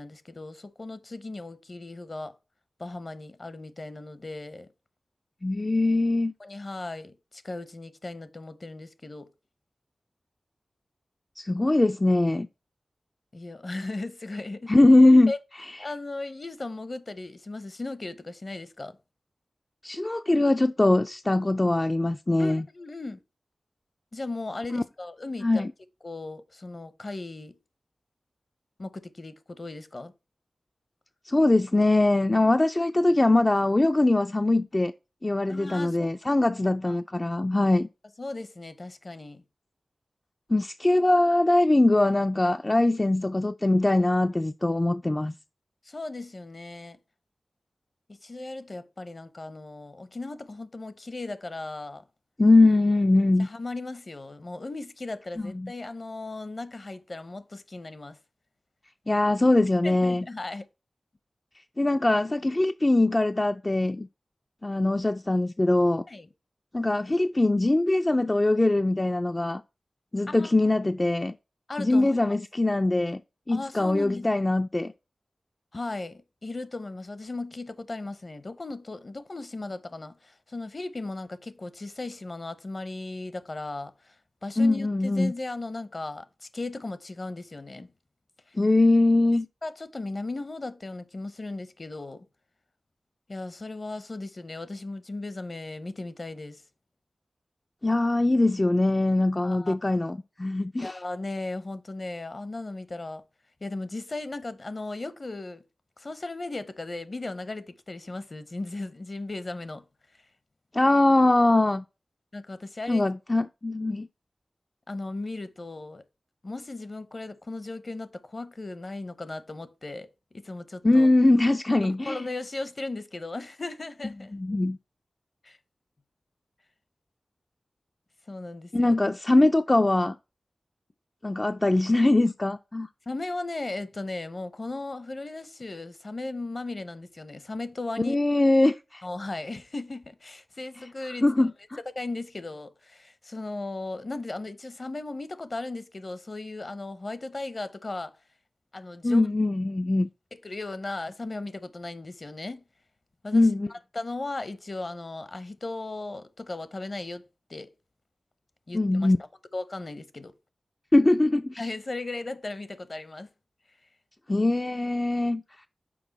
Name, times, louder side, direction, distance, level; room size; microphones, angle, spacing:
voice 1, 0.0-2.3 2.8-4.7 6.4-9.3 13.3-14.7 15.3-15.4 15.8-19.0 22.4-23.2 24.1-25.7 26.0-27.6 28.8-30.1 33.0-33.1 35.5-36.4 36.9-37.0 38.2-39.4 45.8-47.0 48.1-52.0 53.4-58.2 59.8-60.7 66.1-66.3 70.3-70.5 71.7-72.2 73.5-74.3 75.7-87.9 88.5-88.6 89.6-92.3 93.3-96.6 99.4-99.8 100.8-103.2 103.6-105.6 106.0-109.9 112.3-113.1 114.9-116.0 116.4-121.1 121.8-124.3 125.4-125.6 128.3-129.0 133.1-138.2 139.0-141.5 141.8-148.2 148.7-149.2 150.3-152.7 153.2-157.7 158.7-159.1 159.5-160.3 161.6-163.3, left 2 dB, 50° left, 0.7 m, -37 dB
voice 2, 5.4-6.3 11.4-12.5 14.7-15.3 19.8-22.6 24.7-24.8 25.4-25.7 31.3-34.9 35.2-37.9 40.5-45.3 52.4-53.5 55.4-55.7 59.1-60.2 61.8-64.1 64.6-66.0 66.7-69.6 70.1-71.3 71.8-73.2 73.5-74.9 84.6-85.3 88.6-89.5 97.8-101.0 110.7-111.8 112.9-114.1 120.8-122.2 124.3-124.8 128.7-130.1 131.2-132.9 138.1-139.0 141.2-141.5 149.0-150.1 153.3-153.7 158.7-159.2 160.9-161.7 164.3-165.4, left 2 dB, 30° left, 0.3 m, -22 dB
6.1 x 4.6 x 4.0 m
wide cardioid pair, 65°, 0 cm